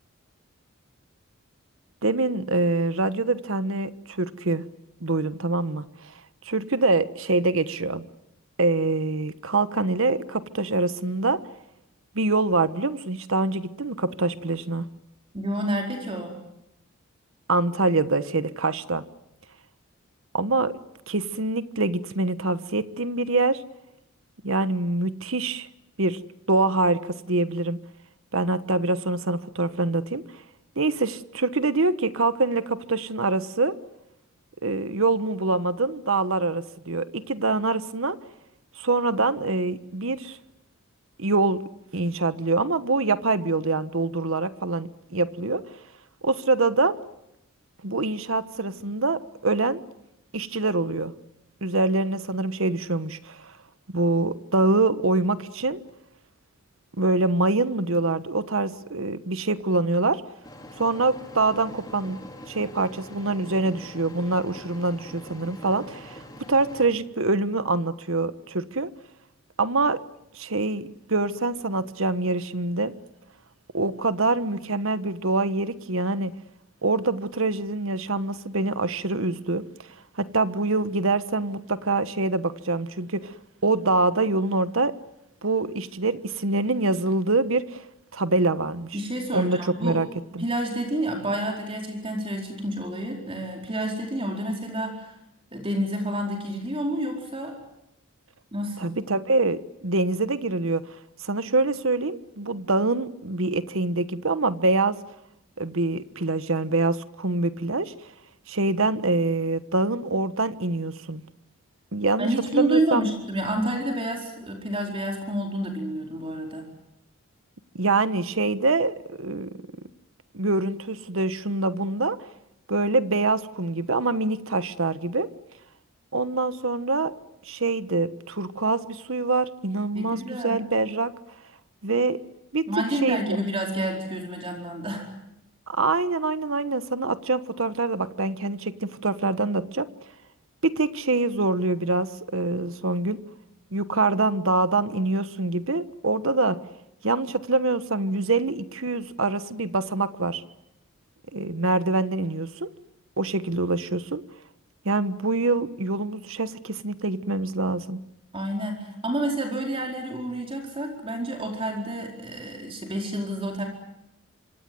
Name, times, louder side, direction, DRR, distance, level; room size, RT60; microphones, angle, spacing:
voice 1, 2.0-4.6 5.0-5.8 6.4-8.0 8.6-11.4 12.1-14.9 17.5-19.0 20.3-20.7 21.1-23.6 24.4-25.7 26.0-26.2 26.5-27.8 28.3-30.2 30.8-33.7 34.6-38.2 38.8-40.4 41.2-41.6 41.9-45.6 46.2-47.0 47.8-49.8 50.3-51.1 51.6-53.5 53.9-55.8 57.0-60.2 60.8-62.2 62.5-66.2 66.5-68.9 69.6-70.0 70.3-72.9 73.7-76.3 76.8-79.6 80.2-83.3 83.6-84.9 85.4-87.9 88.1-89.0 89.3-90.1 90.3-90.4 98.8-100.8 101.2-105.0 105.6-107.9 108.5-111.2 111.9-113.1 117.7-119.5 120.3-122.2 122.7-125.3 126.1-127.1 127.4-131.1 131.8-132.2 132.5-132.7 133.0-133.4 135.7-139.9 140.6-143.2 143.7-146.6 147.0-150.4 151.3-152.7 153.2-154.2 154.8-158.0, right 3 dB, 70° right, 13 dB, 1.3 m, -25 dB
voice 2, 15.3-16.3 88.9-90.0 90.4-95.2 95.5-97.6 98.5-98.9 112.2-116.7 129.9-130.6 132.7-135.1 158.3-163.6, right 1 dB, 25° right, 1 dB, 4.5 m, -29 dB
sound 1, 60.4-66.9, left 1 dB, 20° left, 4.0 m, -44 dB
26.5 x 26.0 x 7.8 m, 0.84 s
head